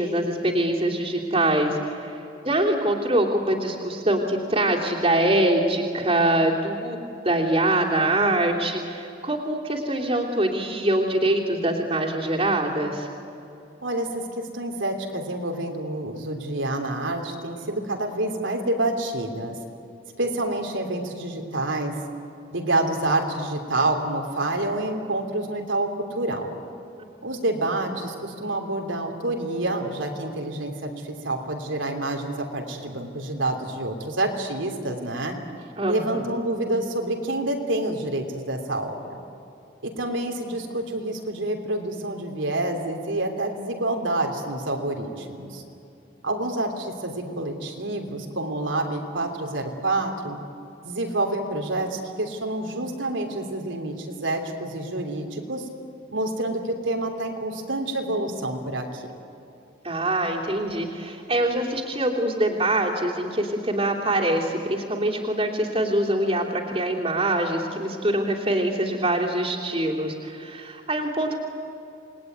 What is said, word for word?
das experiências digitais. Já encontrou alguma discussão que trate da ética, do uso da I A na arte, como questões de autoria ou direitos das imagens geradas? Olha, essas questões éticas envolvendo o uso de I A na arte têm sido cada vez mais debatidas, especialmente em eventos digitais, ligados à arte digital, como falha, ou em encontros no Itaú Cultural. Os debates costumam abordar a autoria, já que a inteligência artificial pode gerar imagens a partir de bancos de dados de outros artistas, né? E Aham. levantam dúvidas sobre quem detém os direitos dessa obra. E também se discute o risco de reprodução de vieses e até desigualdades nos algoritmos. Alguns artistas e coletivos, como o Lab quatro zero quatro, desenvolvem projetos que questionam justamente esses limites éticos e jurídicos, mostrando que o tema está em constante evolução por aqui. Ah, entendi. É, eu já assisti alguns debates em que esse tema aparece, principalmente quando artistas usam I A para criar imagens que misturam referências de vários estilos. Aí um ponto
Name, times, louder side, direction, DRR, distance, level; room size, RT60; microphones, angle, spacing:
voice 1, 0.0-1.8 2.4-7.0 7.2-13.1 35.8-36.2 59.8-71.4, right 1 dB, 30° right, -1 dB, 3.0 m, -24 dB
voice 2, 13.8-19.6 20.2-22.0 22.5-25.9 26.1-26.5 27.2-35.4 35.9-39.2 39.8-45.6 46.2-50.4 50.8-55.7 56.1-59.1, right 2 dB, 90° right, 3 dB, 3.3 m, -28 dB
28.5 x 20.5 x 9.4 m, 2.7 s
head